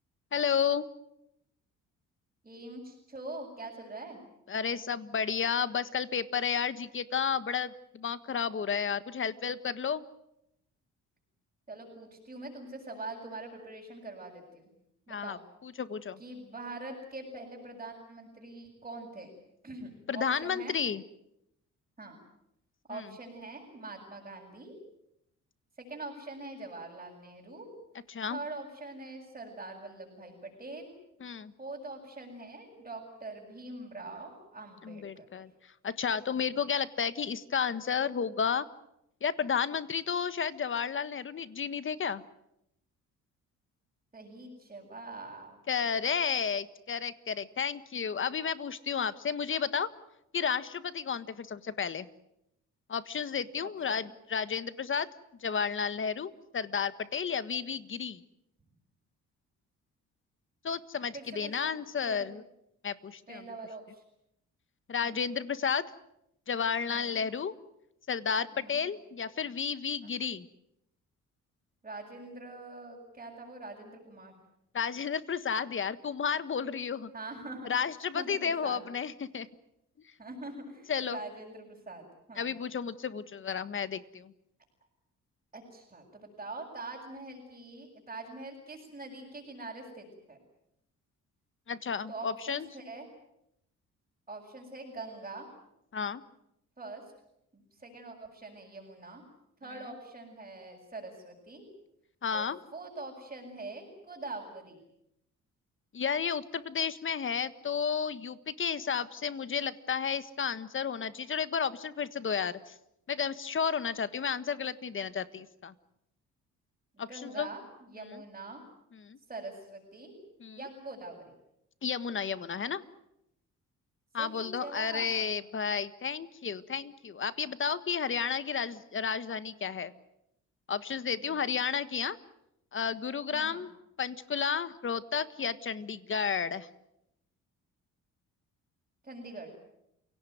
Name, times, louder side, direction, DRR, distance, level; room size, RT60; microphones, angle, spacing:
voice 1, 0.3-0.9 4.5-10.0 15.1-16.2 20.1-21.0 22.9-23.0 28.1-28.4 31.2-31.5 34.8-35.5 35.8-38.6 39.2-42.2 45.7-49.9 50.3-52.1 52.9-55.1 55.4-58.2 60.6-62.4 62.8-63.4 64.9-65.9 66.5-67.5 68.1-70.5 74.7-77.1 77.7-79.5 80.9-81.2 82.4-84.3 91.7-92.7 95.9-96.2 102.2-102.6 105.9-112.7 113.1-115.7 117.0-117.5 119.0-119.2 120.4-120.6 121.8-122.8 124.1-129.9 130.7-132.2 132.7-133.7 134.0-136.7, left 7 dB, 40° left, 14 dB, 1.5 m, -32 dB
voice 2, 2.4-4.2 11.7-14.7 15.1-15.4 16.2-19.3 19.6-20.7 22.0-22.2 22.9-24.7 25.8-27.7 28.3-30.9 31.6-35.3 44.1-45.6 53.6-54.0 61.1-61.7 62.1-62.4 63.3-64.0 65.0-65.2 66.9-67.2 68.5-68.8 70.0-70.1 71.8-74.4 77.1-77.9 78.1-78.8 80.2-82.5 85.5-90.4 92.1-93.1 94.3-95.5 96.8-97.0 97.5-99.2 99.6-101.6 102.3-104.8 116.9-118.6 119.3-120.1 120.5-121.3 124.2-125.1 131.2-131.5 133.3-133.6 139.0-139.5, right 2 dB, 25° right, -3 dB, 7.2 m, -44 dB
29.0 x 18.0 x 9.4 m, 0.81 s
cardioid pair, 90°, 30 cm